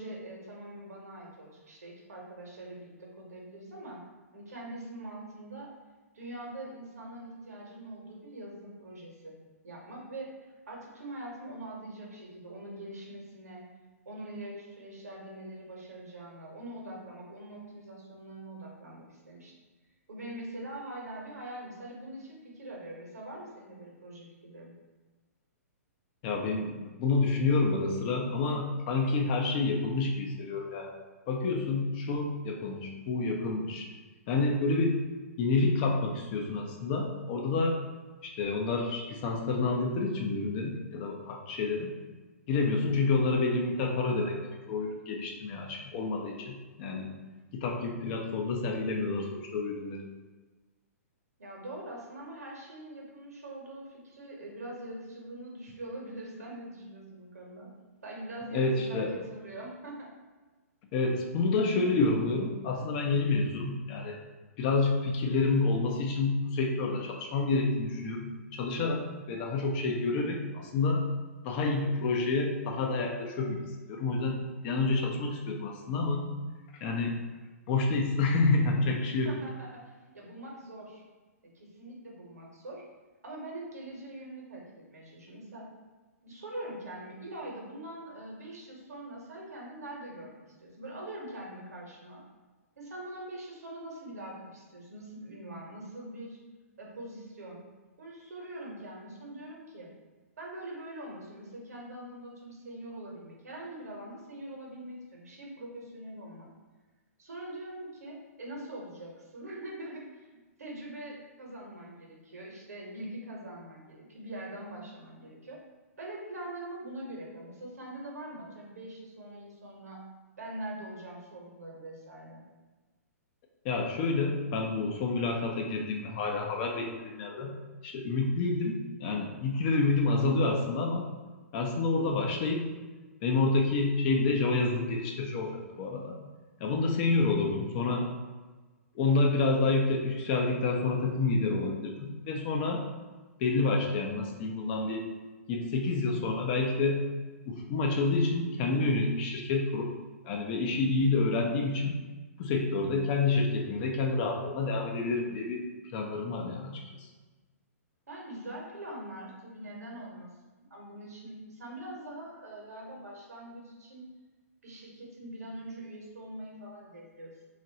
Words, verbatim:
eee, tamamen bana ait olacak. İşte, ekip arkadaşlarıyla birlikte kodlayabiliriz ama, hani, kendi isim mantığında dünyada insanların ihtiyacının olduğu bir yazılım projesi yapmak ve artık tüm hayatımı ona adayacak şekilde, onun gelişmesine, onun ileriki süreçlerde neleri başaracağına, ona odaklamak, onun optimizasyonlarına odaklanmak istemiştim. Bu benim mesela hâlâ bir hayalim. Sadece bunun için fikir arıyorum. Mesela var mı senin de böyle proje fikirlerin? Ya benim bunu düşünüyorum ara sıra ama sanki her şey yapılmış gibi hissediyorum yani. Bakıyorsun şu yapılmış, bu yapılmış. Yani böyle bir yenilik katmak istiyorsun aslında. Orada da işte onlar lisanslarını aldıkları için bu ürünlerin ya da farklı şeylerin giremiyorsun. Çünkü onlara belli bir miktar para ödemek gerekiyor o ürünü geliştirmeye açık olmadığı için. Yani kitap gibi platformda sergilemiyorlar sonuçta o ürünleri. Ya, doğru aslında ama her şeyin yapılmış olduğu fikri, eee, biraz yaratıcılığını düşürüyor olabilir. Sen ne düşünüyorsun bu konuda? Sanki biraz Evet yaratıcı işte hareket vuruyor. Evet, bunu da şöyle yorumluyorum. Aslında ben yeni mezunum. Yani birazcık fikirlerimin olması için bu sektörde çalışmam gerektiğini düşünüyorum. Çalışarak ve daha çok şey görerek aslında daha iyi bir projeye daha da yaklaşıyor gibi hissediyorum. O yüzden bir an önce çalışmak istiyorum aslında ama yani boştayız. Yapacak bir şey yok. Ya, bulmak zor. Ya, kesinlikle bulmak zor ama ben hep geleceğe yönelik hareket etmeye çalışıyorum. Mesela soruyorum kendime, İlayda bundan, eee, beş yıl sonra sen kendini nerede görmek istiyorsun? Böyle alıyorum kendimi karşıma. Ya, sen bundan beş yıl sonra nasıl bir lakap istiyorsun? Nasıl bir ünvan? Nasıl bir, eee, pozisyon? Bunu soruyorum kendime. Sonra diyorum ki ben böyle böyle olmak istiyorum. Mesela kendi alanımda atıyorum senior olabilmek. Herhangi bir alanda senior olabilmek istiyorum. Bir şey profesyonel olmak. Sonra diyorum ki, "E, nasıl olacaksın?" Tecrübe kazanman gerekiyor, işte, bilgi kazanman gerekiyor, bir yerden başlaman gerekiyor. Ben hep planlarımı buna göre yapıyorum. Mesela sende de var mı? Atıyorum beş yıl sonra, on yıl sonra ben nerede olacağım sorguları vesaire. Ya şöyle, ben bu son mülakata girdiğimde hala haber beklediğim yerde işte ümitliydim. Yani gitgide de ümidim azalıyor aslında ama aslında orada başlayıp benim oradaki şeyim de Java yazılım geliştirici olacaktı bu arada. Ya bunda senior olurdum. Sonra onda biraz daha yükle- yükseldikten sonra takım lideri olabilirdim. Ve sonra belli başlı yani nasıl diyeyim bundan bir yedi sekiz yıl sonra belki de ufkum açıldığı için kendime yönelik bir şirket kurup yani ve işi iyi de öğrendiğim için bu sektörde kendi şirketimde kendi rahatlığıma devam edebilirim diye bir planlarım var yani açıkçası. Yani güzel planlar, tabii neden olmasın ama bunun için sen biraz daha, eee, galiba başlangıç için bir şirketin bir an önce üyesi olmayı falan hedefliyorsun.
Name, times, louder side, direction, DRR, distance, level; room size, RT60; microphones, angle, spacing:
voice 1, 0.0-4.0 4.3-5.7 6.1-9.3 9.6-13.6 14.0-19.5 20.1-24.7 42.9-43.4 51.4-57.7 58.0-60.1 78.9-81.0 81.5-82.8 83.2-85.7 86.2-92.2 92.8-96.4 96.8-97.6 98.0-99.9 100.4-106.5 107.2-115.6 116.0-120.0 120.4-122.4 158.1-160.3 160.6-164.1 164.6-167.5, right 1 dB, 80° right, -2 dB, 1.0 m, -43 dB
voice 2, 26.2-30.9 31.3-33.9 34.3-35.0 35.4-37.8 38.2-41.9 42.5-47.1 47.5-50.0 58.5-59.1 60.9-64.2 64.6-71.0 71.4-73.6 73.9-76.3 76.7-77.2 77.7-79.3 123.6-127.5 127.8-131.0 131.5-132.7 133.2-136.2 136.6-138.1 138.9-142.8 143.4-145.0 145.5-147.0 147.5-149.9 150.2-152.0 152.4-155.7 155.9-156.8, left 3 dB, 40° left, 1 dB, 0.5 m, -28 dB
3.0 x 2.4 x 2.8 m, 1.3 s
hypercardioid pair, 120°, 8 cm